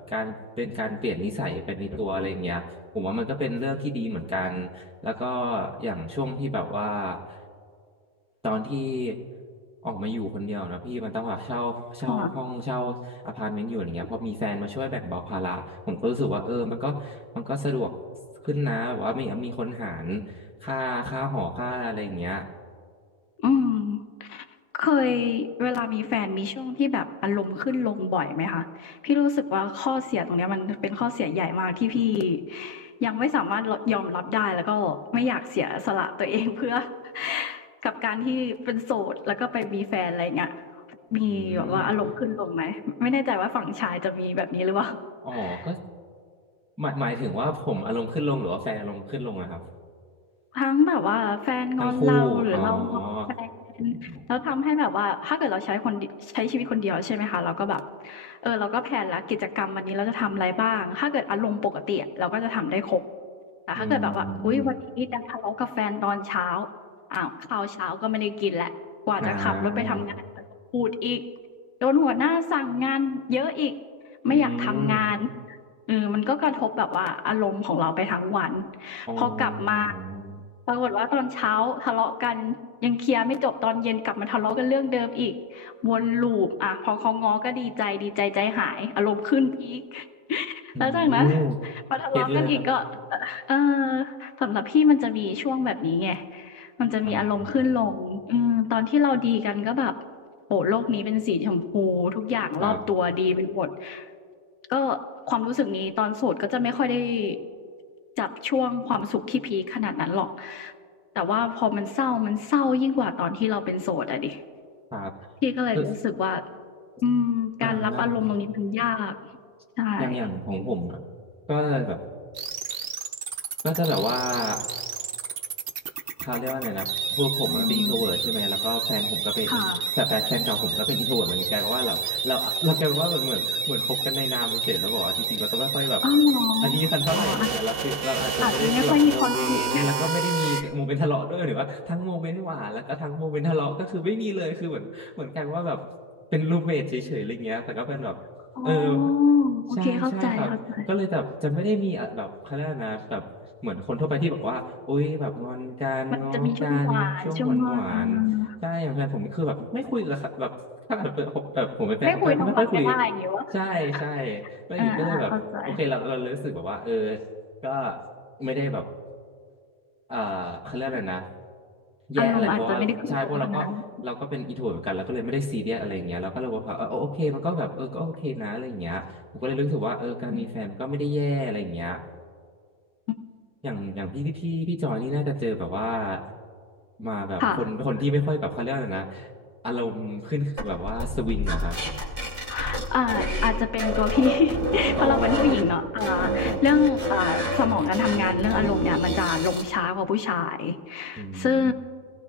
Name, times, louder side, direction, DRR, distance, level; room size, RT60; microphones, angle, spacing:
voice 1, 0.1-2.6 2.9-7.4 8.4-9.1 9.8-17.9 18.4-22.4 41.2-41.9 45.2-45.8 46.8-49.6 51.8-53.3 54.1-54.2 63.7-64.7 69.2-70.0 74.3-75.0 79.1-80.4 90.7-91.6 92.1-92.7 97.0-97.5 102.6-102.8 114.9-115.1 115.7-115.9 117.6-118.2 120.0-121.0 121.5-122.0 123.6-124.7 126.2-129.7 130.0-136.0 136.6-145.8 146.3-148.1 148.6-149.0 149.8-150.5 150.9-153.2 153.6-158.2 158.6-160.5 160.9-163.0 163.5-165.3 165.7-167.2 167.6-168.0 168.4-168.8 170.1-171.2 172.1-173.6 174.0-179.0 179.4-182.0 183.6-186.2 187.0-189.3 189.6-191.8 195.0-195.6 196.2-196.6 201.2-201.7, left 1 dB, 5° right, -2 dB, 0.8 m, -28 dB
voice 2, 23.4-24.4 24.8-40.5 41.1-45.0 45.3-45.6 50.5-53.0 53.3-53.5 53.8-56.1 56.3-63.0 63.7-66.7 67.1-68.7 69.1-70.4 70.7-71.2 71.8-73.7 74.2-75.6 75.9-79.9 80.7-82.6 82.8-92.8 93.1-99.9 100.5-104.0 104.7-105.0 105.3-107.4 108.2-110.7 111.2-114.4 115.4-116.4 117.0-119.2 119.8-120.2 127.5-128.0 129.5-129.8 136.0-136.8 137.1-137.5 138.4-139.9 148.6-150.9 156.3-158.6 162.0-163.4 163.9-164.0 164.8-165.8 170.9-171.0 172.2-173.8 180.3-180.5 183.1-183.2 187.4-187.6 192.5-201.7, left 7 dB, 75° left, 9 dB, 1.1 m, -25 dB
sound 1, 122.4-140.6, right 6 dB, 55° right, 0.7 m, -28 dB
sound 2, 190.6-193.5 193.8-195.6 196.0-199.7, right 1 dB, 25° right, 2.3 m, -27 dB
24.5 x 16.5 x 2.4 m, 2.1 s
omnidirectional pair, 1.5 m